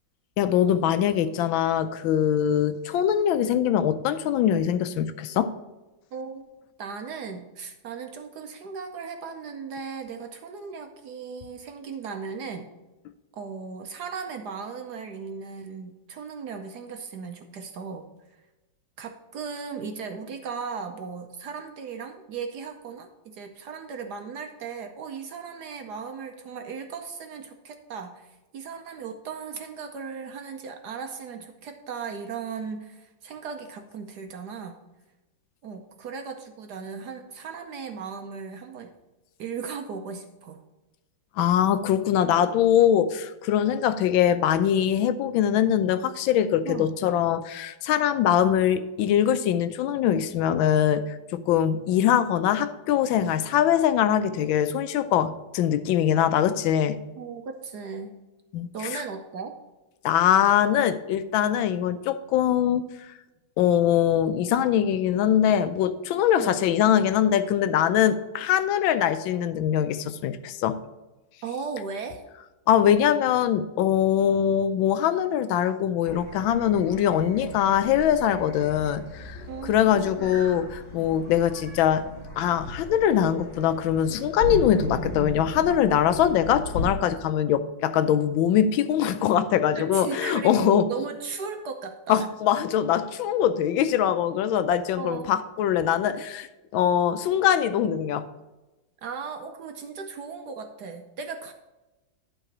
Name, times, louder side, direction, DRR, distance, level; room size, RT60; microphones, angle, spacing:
voice 1, 0.4-5.5 41.4-51.0 51.3-57.0 58.5-59.0 60.0-62.9 63.6-70.8 72.7-79.4 79.6-82.0 82.4-90.8 92.1-96.5 96.7-98.3, left 10 dB, 80° left, 12 dB, 1.3 m, -22 dB
voice 2, 6.1-6.5 6.8-12.7 13.3-18.1 19.0-34.8 35.6-38.9 39.4-40.6 46.6-46.9 57.2-58.2 58.7-59.6 66.4-66.6 71.4-72.2 79.5-80.3 89.7-92.3 95.0-95.3 99.0-101.5, right 5 dB, 65° right, 5 dB, 1.1 m, -37 dB
sound 1, 76.0-86.9, equal, 35° left, 3.4 m, -37 dB
11.0 x 4.0 x 5.9 m, 1.1 s
omnidirectional pair, 2.2 m